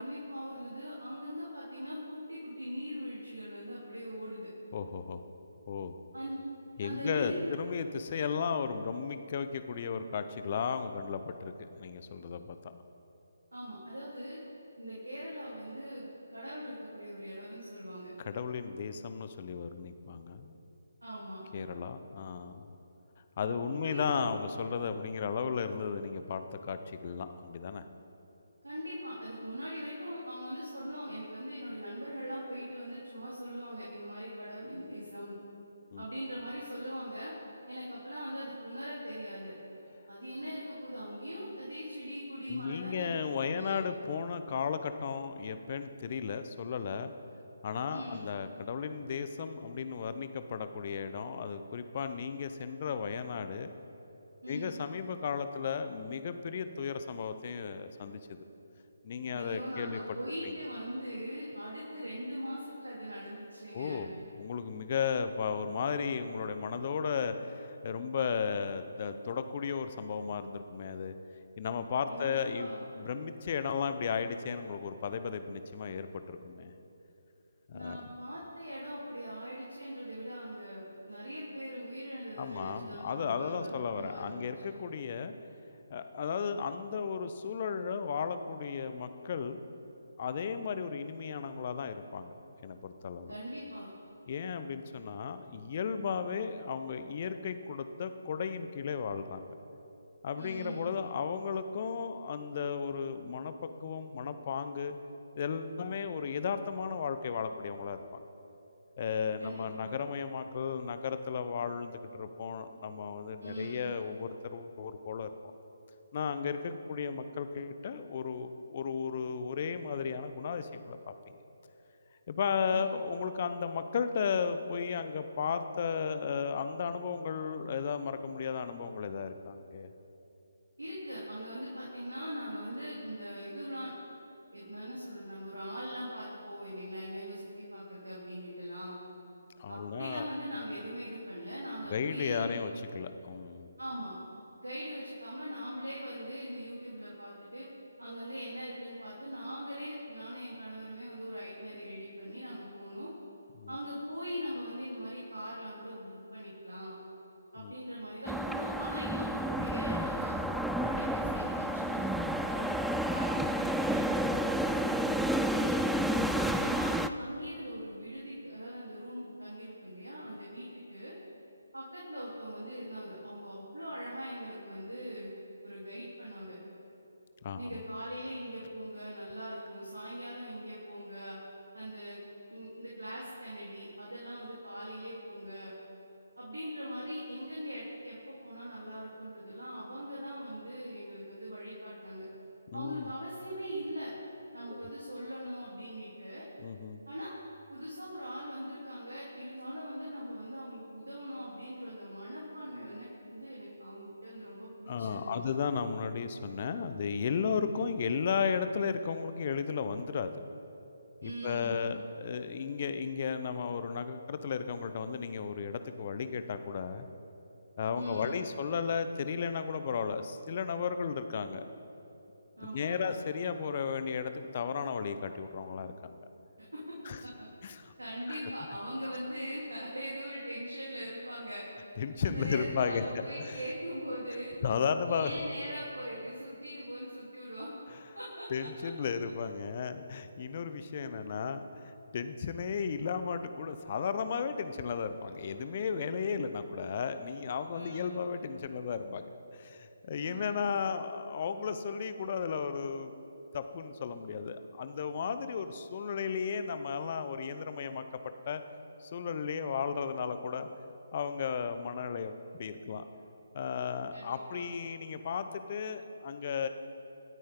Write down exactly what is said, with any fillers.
அதுலயும் பார்க்கும்போது அங்கங்க பார்த்தீங்கன்னா, குட்டி குட்டி நீர்வீழ்ச்சிகள் வந்து அப்படியே ஓடுது. ஓஹோஹோ! ஓ! அந் எங்க அந்த நீர் திரும்பிய திசையெல்லாம் ஒரு பிரமிக்க வைக்கக்கூடிய ஒரு காட்சிகளா உங்க கண்ல பட்டுருக்கு. நீங்க சொல்றத பார்த்தா. ஆமா. அதாவது இந்த கேரளா வந்து கடவுள் இருக்கக்கூடிய ஒரு இடம்னு சொல்லுவாங்க. கடவுளின் தேசம்னு சொல்லி வர்ணிப்பாங்க. ஆமா. கேரளா. ஆ. அது அப்படி உண்மைதான் அவங்க சொல்றது அப்படிங்கிற அளவுல இருந்தது நீங்க பார்த்த காட்சிகள்லாம். அப்படிதானே? கண்டிப்பா. அதுக்கு முன்னாடி வரைக்கும் அவங்க வந்து சொன்னோம். எனக்கு வந்து என்னுடைய நண்பர்கள்லாம் போயிட்டு வந்து சும்மா சொல்லுவாங்க. இந்த மாரி கடவுளின் தேசம் ம். அப்படின்ற மாரி சொல்லுவாங்க. எனக்கு அப்பலாம் வந்து அது உணர தெரியாது. அது என்ன இருக்க போது? அங்கேயும் அதே செடி, கொடி, நீங்க மரம் இருக்கு. வயநாடு போன காலகட்டம் எப்பன்னு தெரியல, சொல்லல. ஆனா, அந்த ம். கடவுளின் தேசம் அப்படின்னு வர்ணிக்கப்படக்கூடிய இடம், அது குறிப்பா நீங்க சென்ற வயநாடு, மிக ம். சமீப காலத்துல மிகப்பெரிய துயர சம்பவத்தையும் சந்திச்சது. நீங்க அத ஐயோ! நாங்க கேள்விப்பட்டிருப்பீங்க. போயிட்டு வந்து அடுத்து ரெண்டு மாசத்துல அது ஓ! நடந்துச்சுங்க. உங்களுக்கு மிக ப ஒரு மாதிரி உங்களுடைய மனதோட ரொம்ப த தொடக்கூடிய ஒரு சம்பவமா இருந்திருக்குமே அது. நம்ம பார்த்த கண்டிப்பா. இவ் பிரமிச்ச இடம்லாம் இப்படி ஆயிடுச்சேன்னு உங்களுக்கு ஒரு பதைபதைப்பு நிச்சயமா ஏற்பட்டிருக்குமே! நான் பார்த்த இடம் அப்படி ஆயிடுச்சுன்றத விட, அங்க நெறைய பேர் உயிரிழந்தத ஆமா, நெனச்சு ஆமா. தான் அது ரொம்ப அததான் சொல்ல வரேன். அங்க இருக்கக்கூடிய அ அதாவது அந்த ஒரு சூழல்ல வாழக்கூடிய மக்கள், அதே மாரி ஒரு இனிமையானவங்களா தான் இருப்பாங்க, என்ன பொறுத்தளவுல. கண்டிப்பா. ஏன் அப்படின்னு சொன்னா, இயல்பாவே அவங்க இயற்கை குடுத்த கொடையின் கீழே வாழ்றாங்க. அப்படிங்கிற ம். பொழுது அவங்களுக்கும் அந்த ஒரு மனப்பக்குவம், மனப்பாங்கு இதெல்லாமே ஒரு எதார்த்தமான வாழ்க்கை வாழக்கூடியவங்களா இருப்பாங்க. நம்ம கண்டிப்பா. நகரமயமாக்கல், நகரத்தில வாழ்ந்துகிட்டு இருப்போம். நம்ம வந்து நெறைய ம். ஒவ்வொருத்தரும் ஒவ்வொரு போல இருப்போம். நான் அங்க இருக்கக்கூடிய மக்கள் கிட்ட ஒரு ஒரு ஒரு ஒரே மாதிரியான குணாதிசயங்கள பார்ப்பீங்க. இப்ப ம். உங்களுக்கு அந்த மக்கள்ட்ட போய் அங்க பார்த்த அ அந்த அனுபவங்கள் ஏதாவது மறக்க முடியாத அனுபவங்கள் எதா இருக்கா அங்க? இருக்கு. அங்க வந்து பார்த்தீங்கன்னா, நாங்க வந்து இந்த இதுலாம் இது நான் என்ன சொல்றது? நம்ம ஒரு ஆள்லாம் பார்த்துப்போம் இல்லைங்களா? எங்கெங்க சுத்தி பார்க்குறது அப்டின்னுட்டுலாம். அப்படிலாம் ஆள்லாம் வந்து நாங்க எதுவுமே இது பண்ணல. நாங்க கைடு போய் யாரையும் வச்சுக்கல. ம். ஆமா. கைடு வச்சுக்காம நாங்களே வந்து இந்த YouTubeல பார்த்துட்டு, அங்கங்க என்ன இருக்குன்னு பார்த்து, நாங்களே நானும் என் கணவருமே வந்து ஒரு ஐட்டினரி ரெடி பண்ணி நாங்க போனோம். ம். அங்க போய் நம்ம வந்து இந்த மாரி கார்லாம் கூட புக் பண்ணிக்கலாம். ம். அப்படின்ற மாரி தான் போனோம். ஆனா என்ன பண்ணோம், யாரோ ஒருத்தர் வந்து கைடு சரியில்லாம நாங்க தங்கியிருந்த ஒரு விடுதிக்கு அதாவது அந்த ரூம் தங்கியிருப்போம் இல்லையா? அந்த வீட்டுக்கு பக்கத்துல ஒருத்தவங்க வந்து இருந்தாங்க. அவங்க அவ்ளோ அழகா எங்களுக்கு வந்து ஒரு கைட் பண்ணாங்க. ஆஹா. நீங்க காலையிலே இங்க போங்க, நல்லாருக்கும். சாயங்காலம் இங்கே போங்க. அந்த ம் இந்த கிளாஸ் கென்னடி அதெல்லாம் வந்து காலையிலே போங்க. அப்டின்ற மாரி எங்கெங்க இடத்துக்கு எப்போ போனா நல்லாருக்கும்ன்றதெல்லாம் அவங்க தான் வந்து எங்களுக்கு வந்து வழிகாட்டுனாங்க. அவங்களுக்கு ம். அவசியமே இல்ல. நமக்கு வந்து சொல்லணும் அப்டின்னிட்டு. ம்ஹ்ம். ஆனா, புதுசா ஒரு ஆள் வந்திருக்காங்க. இருந்தாலும் வந்து நம்ம வந்து அவங்களுக்கு உதவணும் அப்டின்ற அந்த மனப்பான்மை வந்து வந்து எனக்கு அவங்க கிட்ட இருந்து ரொம்ப ஆ புடிச்சது. அதுதான் நான் முன்னாடியே சொன்னேன். அது எல்லோருக்கும் எல்லா இடத்துல இருக்கவங்களுக்கும் எளிதில வந்துராது. இப்ப ம். அ இங்க இங்க நம்ம ஒரு நகரத்துல இருக்கவங்கள்ட்ட வந்து நீங்க ஒரு இடத்துக்கு வழி கேட்டா கூட, அவங்க வழி ம். சொல்லல, தெரியலன்னா கூட பரவால்ல. சில நபர்கள் இருக்காங்க. ஆமா. நேரா சரியா போற வேண்டிய இடத்துக்கு தவறான வழிய காட்டி விடுறவங்களா இருக்காங்க. கண்டிப்பா. அவங்க வந்து வேற ஏதோ ஒரு டென்ஷன்ல இருப்பாங்க. டென்ஷன்ல வந்து இருப்பாங்க. நம்ம போய் கேட்கும்போது, சாதாரணமா ஏன் நேரா போறீங்க? சுத்திடுங்கோன்னு சுத்தி விடுவாங்க. டென்ஷன்ல இருப்பாங்க. இன்னொரு விஷயம் என்னன்னா, டென்ஷனே இல்லாமாட்டு கூட சாதாரணமாவே டென்ஷன்ல தான் இருப்பாங்க. எதுவுமே வேலையே இல்லன்னா கூட, நீ அவங்க வந்து ம். இயல்பாவே டென்ஷன்ல தான் இருப்பாங்க. என்னன்னா, அவங்கள சொல்லி கூட அதில ஒரு தப்புன்னு சொல்ல முடியாது. அந்த மாதிரி ஒரு சூழ்நிலையிலேயே நம்மலாம் ஒரு இயந்திரமயமாக்கப்பட்ட சூழல்லேயே வாழ்றதுனால கூட, அவங்க மனநிலை அப்படி இருக்கலாம். அ அப்படி கண்டிப்பா. நீங்க பார்த்துட்டு, அங்க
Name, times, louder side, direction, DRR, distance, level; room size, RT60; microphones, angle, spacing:
voice 1, 0.0-4.5 6.1-6.4 6.8-7.6 13.5-14.4 14.8-16.0 16.3-18.1 21.0-21.4 23.5-23.6 23.8-24.0 28.6-35.3 36.0-37.3 37.7-39.5 40.1-43.8 47.9-48.2 54.4-54.7 59.3-64.1 72.1-72.8 77.7-84.7 93.3-93.9 100.4-100.9 109.4-109.9 113.4-113.9 122.7-123.2 130.8-133.9 134.5-139.0 139.7-142.6 143.8-144.2 144.6-147.7 148.0-153.1 153.7-157.0 157.5-160.5 160.8-162.8 163.1-165.8 166.3-171.1 171.7-175.3 175.6-176.6 177.5-181.4 181.7-182.2 182.5-185.7 186.4-192.3 192.7-194.1 194.5-196.4 197.1-197.3 197.7-205.3 211.2-211.8 217.9-218.4 222.6-223.0 226.6-226.8 227.2-227.3 228.0-231.7 232.2-234.6 235.1-237.7 238.1-238.9 241.0-241.2 247.7-248.2 250.2-250.7 264.1-264.7, equal, 75° right, -6 dB, 3.6 m, -41 dB
voice 2, 4.7-5.2 5.7-5.9 6.8-12.7 18.2-20.6 21.5-22.8 23.4-27.8 35.9-36.0 42.5-47.1 47.6-53.7 54.5-58.4 59.0-60.0 60.4-60.5 63.7-64.1 64.4-71.1 71.6-76.7 77.7-78.0 82.4-85.3 85.9-89.6 90.2-92.4 92.6-93.3 94.3-99.5 100.2-103.5 103.8-105.0 105.3-108.0 109.0-115.3 116.1-121.1 122.3-129.9 139.6-140.3 141.9-143.7 153.5-153.7 157.6-157.7 166.0-166.3 177.4-177.7 192.7-193.1 194.7-194.9 196.6-197.0 204.9-210.5 211.2-217.1 217.8-221.6 222.6-226.1 227.0-227.2 227.6-227.9 228.3-228.5 232.0-233.6 234.6-235.3 238.5-253.1 253.5-258.0 258.5-258.6 259.0-260.7 261.1-263.0 263.5-266.7, left 6 dB, 35° left, 10 dB, 0.8 m, -34 dB
sound 1, 158.3-167.1, right 1 dB, ahead, 0.3 m, -31 dB
25.5 x 9.7 x 3.9 m, 3.0 s
figure-of-eight pair, 145°, 0 cm